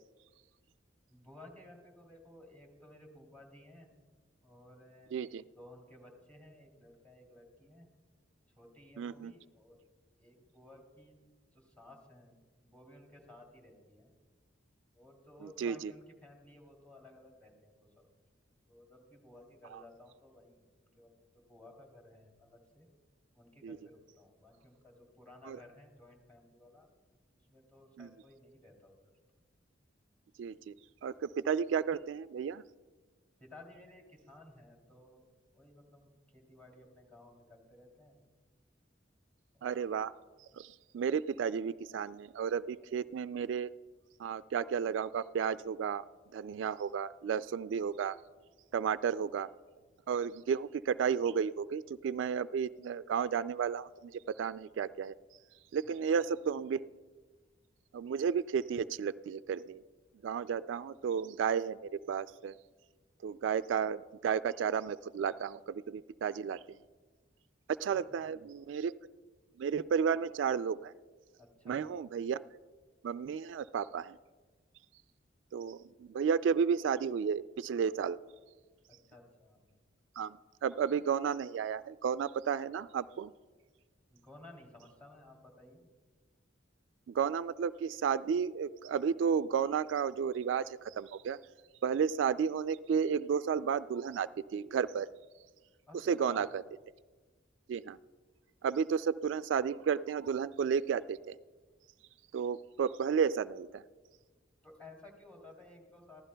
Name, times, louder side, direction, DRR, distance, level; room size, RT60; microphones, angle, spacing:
voice 1, 1.1-4.0 4.4-5.1 5.6-7.9 8.6-9.8 10.2-11.2 11.5-12.3 12.7-14.1 14.9-18.1 18.7-22.9 23.3-26.9 27.5-29.1 33.4-35.2 35.5-38.2 39.5-39.6 49.1-49.2 55.8-56.1 67.9-68.3 71.4-71.9 78.9-79.7 84.1-85.9 95.9-96.5 104.6-106.2, left 2 dB, 5° left, 1 dB, 2.8 m, -56 dB
voice 2, 5.1-5.4 9.0-9.3 15.4-15.9 19.7-19.8 23.6-23.8 25.5-25.6 28.0-28.1 30.4-30.7 31.0-32.6 39.6-40.1 40.6-43.7 44.2-46.0 46.3-48.2 48.7-49.5 50.1-55.1 55.7-56.8 57.9-59.8 60.2-61.8 62.1-62.5 63.2-66.6 67.8-68.9 69.6-70.9 71.7-72.4 73.0-74.2 75.5-78.2 80.2-83.3 87.1-91.4 91.8-95.1 96.0-96.6 97.7-98.0 98.6-101.4 102.3-103.8, right 7 dB, 70° right, 14 dB, 0.3 m, -32 dB
23.5 x 15.5 x 2.2 m, 1.4 s
head